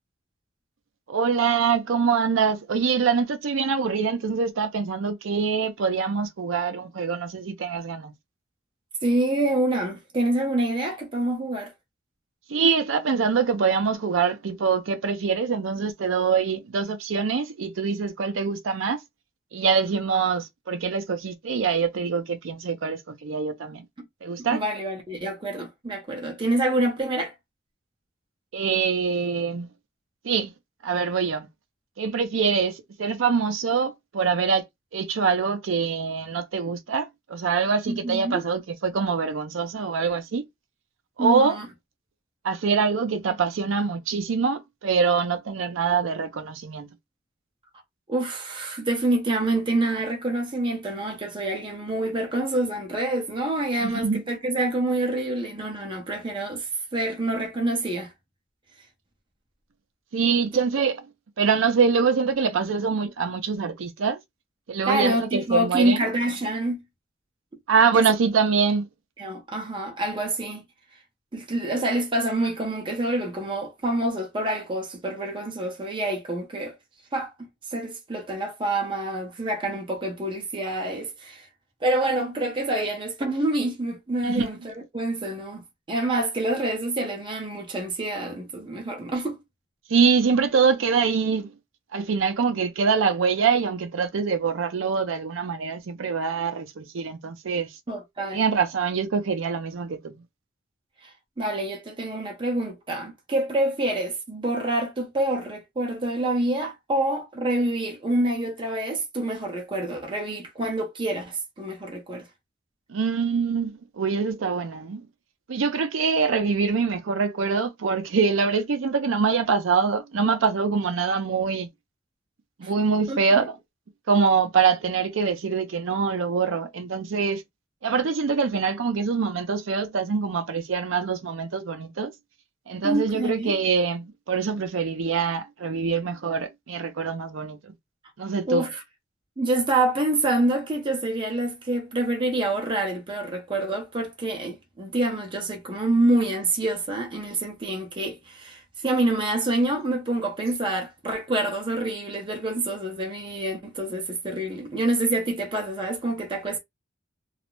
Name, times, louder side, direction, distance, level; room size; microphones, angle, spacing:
voice 1, 1.1-8.1 12.5-19.0 19.5-23.8 24.2-24.6 28.5-29.7 30.2-30.5 30.8-31.5 32.0-32.7 33.0-34.7 34.9-40.4 41.2-41.6 42.4-46.9 53.8-54.2 60.1-61.0 61.4-64.2 64.7-66.0 67.7-68.9 84.2-84.5 89.9-91.5 91.9-97.7 98.3-100.1 112.9-115.0 115.5-121.7 122.6-123.5 124.1-127.4 127.8-132.1 132.7-137.6 138.2-138.6, right 5 dB, 80° right, 0.5 m, -24 dB
voice 2, 9.0-11.7 24.5-27.3 37.9-38.4 41.2-41.7 48.1-58.1 64.9-66.8 67.9-68.1 69.2-70.6 71.3-76.8 77.1-77.3 77.7-81.5 81.8-89.4 97.9-98.4 101.0-101.1 101.4-112.2 122.6-122.7 123.1-123.5 132.8-133.6 138.4-138.8 139.4-156.6, right 1 dB, 25° right, 0.6 m, -27 dB
2.3 x 2.0 x 2.9 m
head